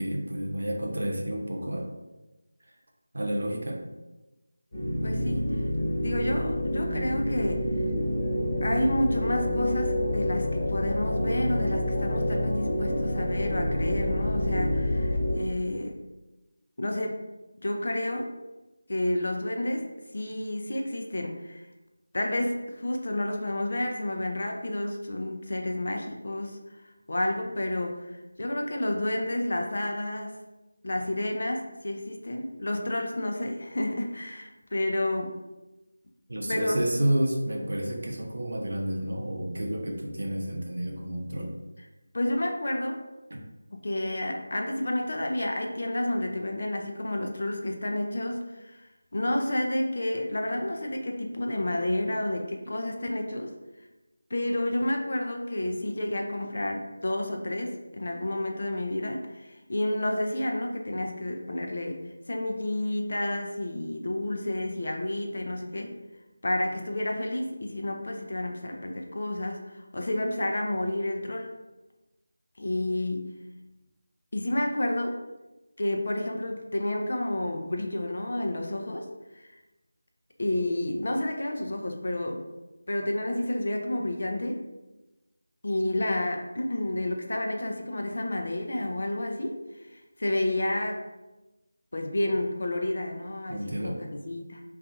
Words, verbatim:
y pues vaya a contradecir un poco a, a la lógica. Pues sí, digo yo, yo creo que hay mucho más cosas de las que podemos ver o de las que estamos tal vez dispuestos a ver o a creer, ¿no? O sea, eh, no sé, yo creo que los duendes sí, sí existen. Tal vez justo no los podemos ver, se mueven rápidos, son seres mágicos o algo, pero yo creo que los duendes, las hadas, las sirenas sí existen. Los trolls no sé, pero, Los trolls pero esos me parece que son como más grandes, ¿no? ¿O qué es lo que tú tienes entendido como un troll? pues yo me acuerdo que antes, bueno, y todavía hay tiendas donde te venden así como los trolls que están hechos, no sé de qué, la verdad no sé de qué tipo de madera o de qué cosa estén hechos, pero yo me acuerdo que sí llegué a comprar dos o tres en algún momento de mi vida y nos decían, ¿no? Que tenías que ponerle semillitas y dulces y agüita y no sé qué para que estuviera feliz y si no, pues se te iban a empezar a perder cosas o se iba a empezar a morir el troll. Y, y sí me acuerdo que, por ejemplo, tenían como brillo, ¿no? En los ojos y no sé de qué eran sus ojos, pero, pero tenían así, se les veía como brillante y la, de lo que estaban hechos así como de esa madera o algo así, se veía pues bien colorida, ¿no? Así como Entiendo. camisita.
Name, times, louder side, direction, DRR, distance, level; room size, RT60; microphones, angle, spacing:
voice 1, 0.0-1.9 3.1-3.8 36.3-41.5 43.3-43.4 93.5-94.0, right 1 dB, 70° right, 1 dB, 0.5 m, -30 dB
sound 1, 4.7-15.4, left 1 dB, 40° left, 1.3 m, -28 dB
voice 2, 5.0-5.6 6.0-7.7 8.6-16.0 16.8-17.2 17.6-18.3 18.9-21.6 22.1-30.4 30.8-35.3 36.5-36.8 41.8-41.9 42.1-43.0 43.8-53.5 54.3-62.0 62.3-65.9 66.4-71.5 72.6-73.4 74.3-75.2 75.8-79.1 79.3-79.6 80.4-82.4 82.9-84.6 85.6-89.6 89.9-91.0 91.9-94.6, left 1 dB, 55° left, 2 dB, 0.4 m, -30 dB
2.6 x 2.4 x 2.3 m, 1.1 s
figure-of-eight pair, 170°, 0 cm